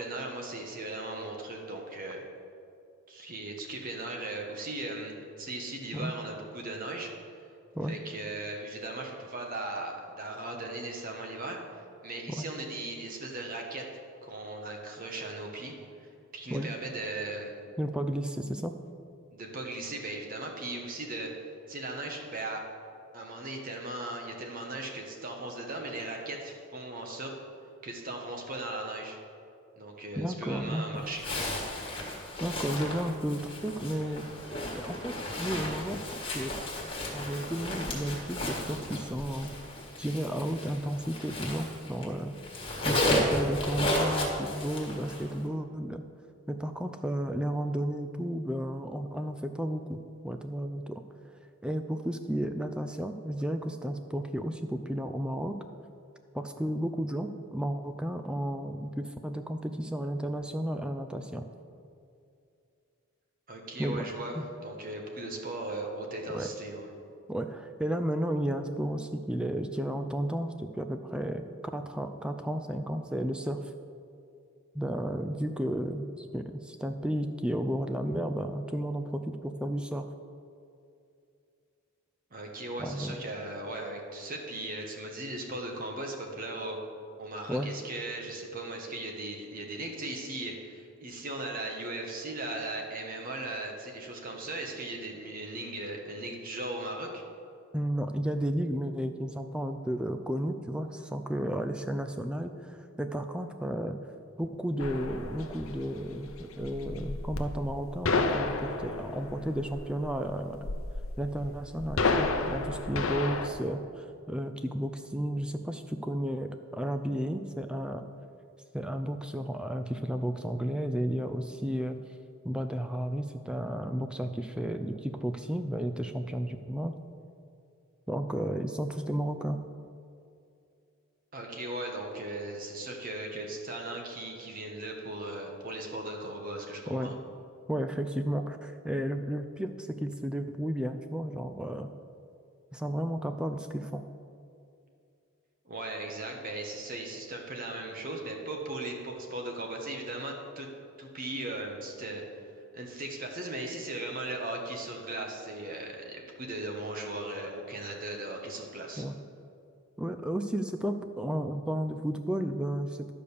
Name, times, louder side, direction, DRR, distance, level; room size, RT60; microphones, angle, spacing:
voice 1, 0.0-2.2 3.1-7.1 7.8-11.6 12.0-13.8 14.2-17.5 19.3-21.3 21.7-22.6 23.1-27.3 27.8-29.2 29.8-31.6 63.5-66.9 82.3-86.8 87.2-97.2 131.3-137.1 145.6-150.7 151.0-152.2 152.7-159.1, right 2 dB, 40° right, 2 dB, 1.2 m, -38 dB
voice 2, 17.8-18.8 30.2-31.0 32.4-36.6 36.8-39.5 40.0-42.3 42.8-46.0 46.5-51.0 51.6-55.6 56.3-61.4 63.8-64.0 64.4-64.5 66.3-66.5 67.3-71.5 71.7-73.7 74.7-80.1 82.8-83.2 87.5-87.7 97.7-104.0 104.4-110.6 111.2-118.0 118.7-122.0 122.4-127.0 128.1-129.6 136.9-137.2 137.7-141.9 142.7-144.0 159.0-159.1 160.0-163.1, equal, 5° right, 7 dB, 0.4 m, -33 dB
Zipper (clothing), 31.2-42.1 42.4-45.3, left 1 dB, 25° left, 1.6 m, -33 dB
sound 1, 104.8-113.5, left 3 dB, 70° left, 0.7 m, -32 dB
12.0 x 5.1 x 6.7 m, 2.5 s
head